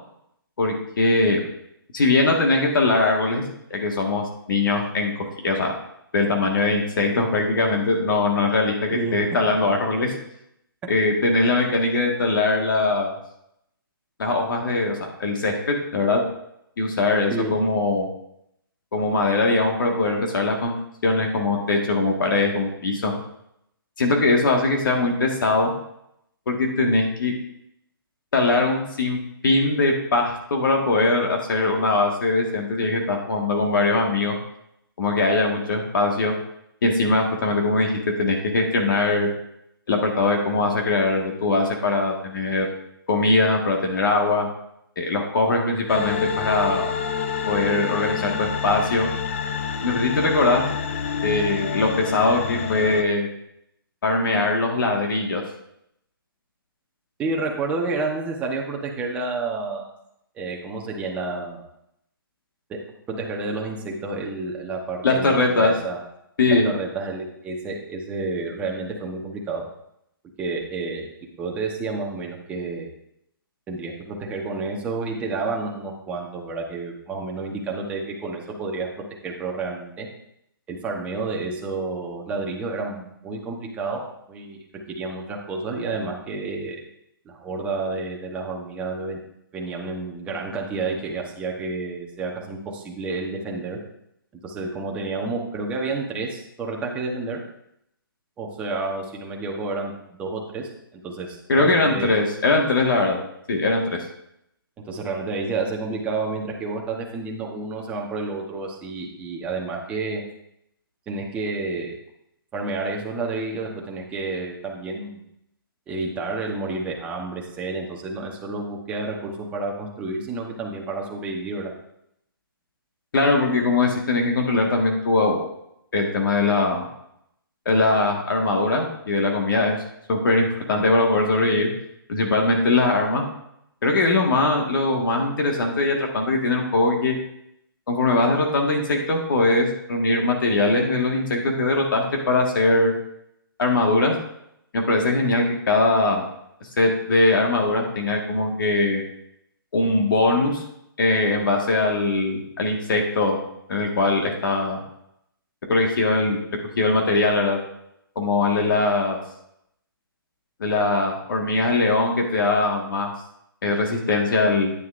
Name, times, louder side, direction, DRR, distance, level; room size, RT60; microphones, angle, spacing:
voice 1, 0.6-1.4 1.9-3.4 3.7-5.7 6.1-10.1 10.9-13.1 14.2-16.2 16.8-18.1 18.9-20.7 21.0-23.1 24.0-25.7 26.5-27.3 28.3-34.4 35.0-36.3 36.8-37.9 38.2-39.3 39.9-42.7 43.1-44.5 45.0-46.9 47.4-49.1 49.8-50.6 51.2-53.3 54.0-55.4 65.0-65.7 66.4-66.7 101.5-103.2 103.5-104.0 123.1-125.5 125.9-126.9 127.6-129.8 130.1-131.7 132.1-133.2 133.8-137.2 137.9-142.9 143.6-144.1 144.7-146.2 146.8-149.0 149.7-150.6 151.0-153.4 153.7-154.8 155.7-156.4 156.8-157.6 158.1-159.2 160.6-163.1 163.6-164.7, left 2 dB, 60° left, 1 dB, 1.7 m, -21 dB
voice 2, 17.3-17.6 57.2-59.9 60.3-61.6 63.1-66.0 66.4-69.6 70.4-71.1 71.4-72.9 73.7-78.9 79.2-80.1 80.7-84.6 85.0-86.8 87.2-89.2 89.5-93.8 94.4-97.4 98.4-99.9 100.2-102.2 104.8-110.2 111.1-112.0 112.5-115.2 115.9-121.7, right 3 dB, 10° right, 0 dB, 1.0 m, -30 dB
sound 1, 45.9-53.0, left 7 dB, 35° left, 0.6 m, -28 dB
9.4 x 9.3 x 2.6 m, 0.78 s
hypercardioid pair, 160°, 12 cm